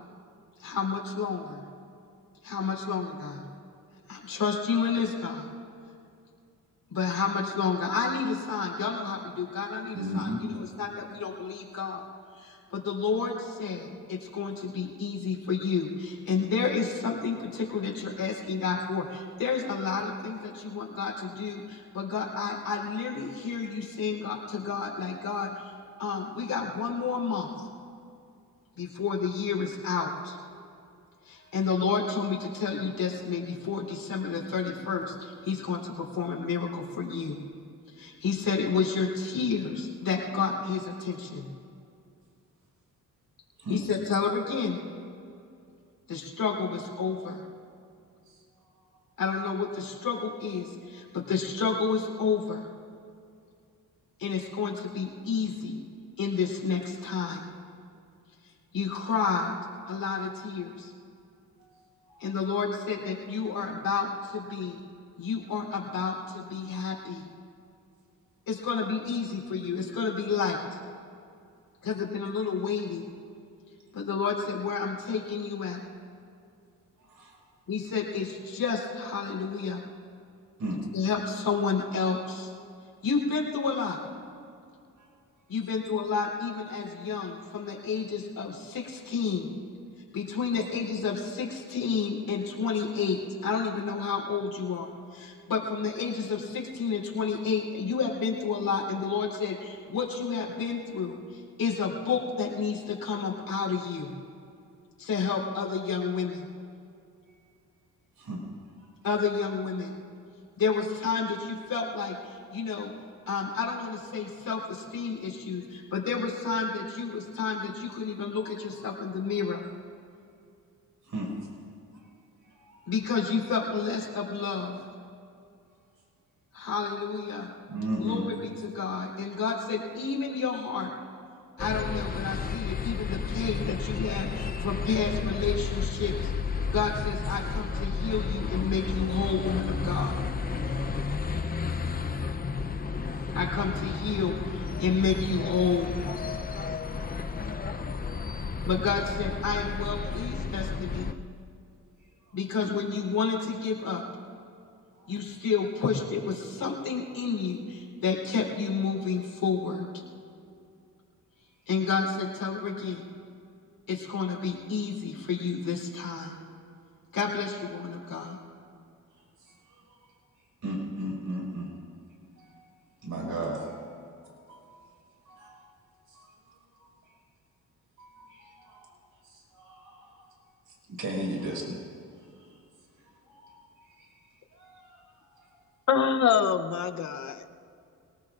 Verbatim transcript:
How much longer? How much longer, God? I trust you in this, God. But how much longer? I need a sign. Y'all know how we do. God, I need a sign. You know, it's not that we don't believe God. But the Lord said it's going to be easy for you. And there is something particular that you're asking God for. There's a lot of things that you want God to do. But God, I, I literally hear you saying God, to God, like, God, um, we got one more month before the year is out. And the Lord told me to tell you, Destiny, before December the thirty-first, he's going to perform a miracle for you. He said it was your tears that got his attention. He said, tell her again, the struggle is over. I don't know what the struggle is, but the struggle is over. And it's going to be easy in this next time. You cried a lot of tears. And the Lord said that you are about to be, you are about to be happy. It's going to be easy for you. It's going to be light. Because it's been a little weighty. But the Lord said, where I'm taking you at. He said, it's just, hallelujah, to help someone else. You've been through a lot. You've been through a lot even as young, from the ages of sixteen. Between the ages of sixteen and twenty-eight. I don't even know how old you are. But from the ages of sixteen and twenty-eight, you have been through a lot. And the Lord said, what you have been through is a book that needs to come up out of you to help other young women. Hmm. Other young women. There was times that you felt like, you know, um, I don't want to say self-esteem issues, but there was times that you was times that you couldn't even look at yourself in the mirror. Hmm. Because you felt less of love. Hallelujah. Mm-hmm. Glory be to God. And God said, even your heart, I don't know, but I see it, even the pain that you had from past relationships. God says, I come to heal you and make you whole, woman of God. I come to heal and make you whole. But God said, I am well pleased, Destiny, because when you wanted to give up, you still pushed. It was something in you that kept you moving forward. And God said, tell her again, it's going to be easy for you this time. God bless you, woman of God. Mm-mm-mm-mm. My God. Can't hear you, Destiny. Oh, my God.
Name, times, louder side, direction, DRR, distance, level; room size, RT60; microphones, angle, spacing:
voice 1, 0.6-1.6 2.4-3.4 4.1-5.5 6.9-12.0 12.4-25.7 26.0-27.7 28.8-30.4 31.3-37.4 38.0-41.5 43.7-44.8 46.1-47.4 49.2-52.7 54.2-55.8 56.2-57.5 58.7-59.5 59.9-60.9 62.2-64.8 65.2-67.3 68.5-70.8 71.8-73.1 73.9-75.8 77.7-79.8 80.9-82.5 83.0-84.0 85.5-89.5 90.1-104.1 105.0-106.5 109.0-110.0 110.6-112.9 113.3-119.6 122.9-124.8 126.5-127.5 128.0-130.9 131.6-136.3 136.7-140.2 143.3-146.0 148.6-151.1 152.3-154.0 155.1-159.9 161.7-163.1 163.9-166.4 167.1-168.4, left 5 dB, 75° left, -3 dB, 3.8 m, -30 dB
voice 2, 9.9-10.4 31.4-31.5 43.6-43.8 61.6-61.7 62.1-62.2 77.1-77.4 80.6-80.8 108.2-108.4 118.3-118.5 118.8-118.9 121.1-121.3 122.6-122.9 127.7-128.2 138.2-138.5 141.0-141.3 152.6-152.7 170.6-171.7 172.4-172.7 173.0-173.8 174.5-174.7 175.3-175.6 176.2-176.3 178.0-178.9 179.5-180.2 180.9-181.8 183.3-183.6 184.6-184.9, right 1 dB, 60° right, -2 dB, 5.2 m, -35 dB
sound 1, 131.6-151.1, left 5 dB, 25° left, 0.7 m, -32 dB
voice 3, 185.9-187.5, left 7 dB, 55° left, 9 dB, 0.9 m, -25 dB
27.0 x 19.5 x 2.6 m, 2.5 s
cardioid pair, 95°, 34 cm